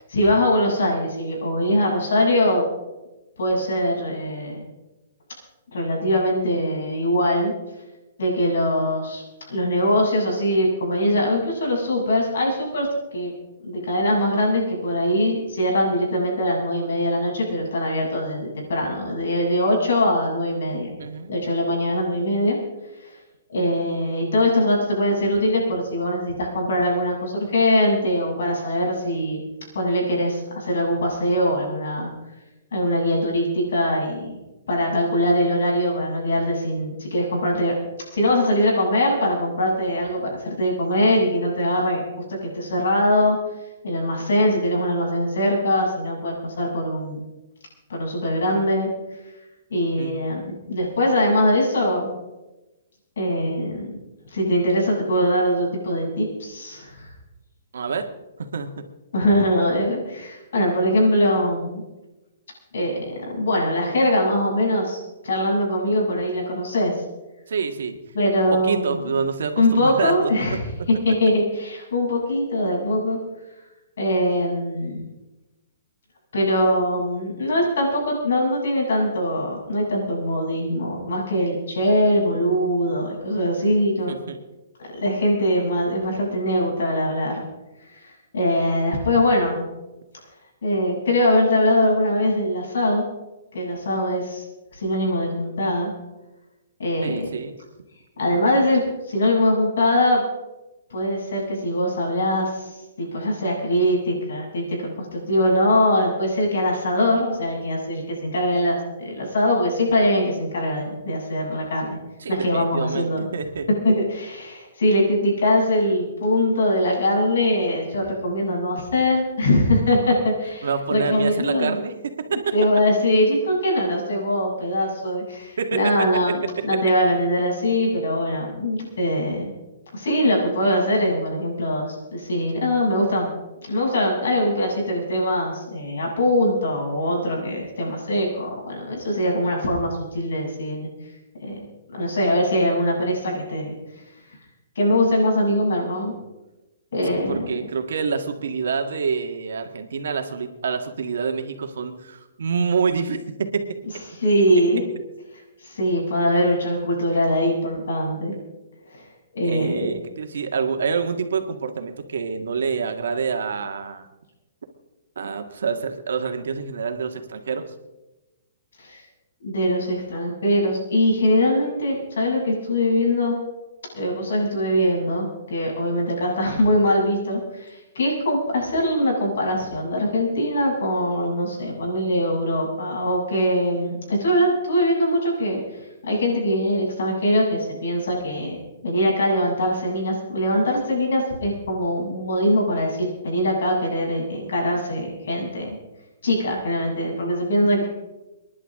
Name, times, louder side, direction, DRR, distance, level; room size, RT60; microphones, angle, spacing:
voice 1, 0.0-2.6 3.4-4.6 5.7-7.5 8.2-9.2 9.5-13.3 13.6-20.9 21.3-22.6 23.0-23.2 23.5-29.4 29.7-32.1 32.7-34.3 34.7-37.8 38.1-42.0 42.3-43.4 43.8-47.2 47.9-48.9 49.7-52.1 53.2-53.9 54.3-57.1 59.1-61.8 62.7-66.9 68.1-69.0 69.6-70.6 71.0-73.2 74.0-75.0 76.3-84.2 85.0-87.4 87.9-89.6 90.6-93.1 93.5-94.4 94.7-95.9 96.8-97.3 98.2-98.8 99.1-100.2 100.9-112.0 112.3-113.3 113.8-121.8 122.3-126.4 126.6-129.5 129.9-133.3 133.7-140.9 141.4-141.5 141.9-143.8 144.8-146.1 146.9-147.4 154.2-154.8 155.6-158.3 158.9-159.1 159.3-159.9 168.8-169.0 169.4-173.3 173.9-185.6 186.0-188.6 188.8-195.8 196.2-197.9, left 1 dB, 80° left, -1 dB, 7.5 m, -22 dB
voice 2, 21.0-21.3 50.0-50.2 57.7-58.1 58.4-58.9 67.5-68.0 68.5-70.3 84.1-84.4 97.0-97.5 112.2-113.7 120.6-122.5 125.6-126.8 147.3-153.7 159.4-164.1 165.2-167.6, right 5 dB, 85° right, 5 dB, 1.8 m, -27 dB
29.0 x 11.0 x 3.7 m, 1.0 s
hypercardioid pair, 165°, 0 cm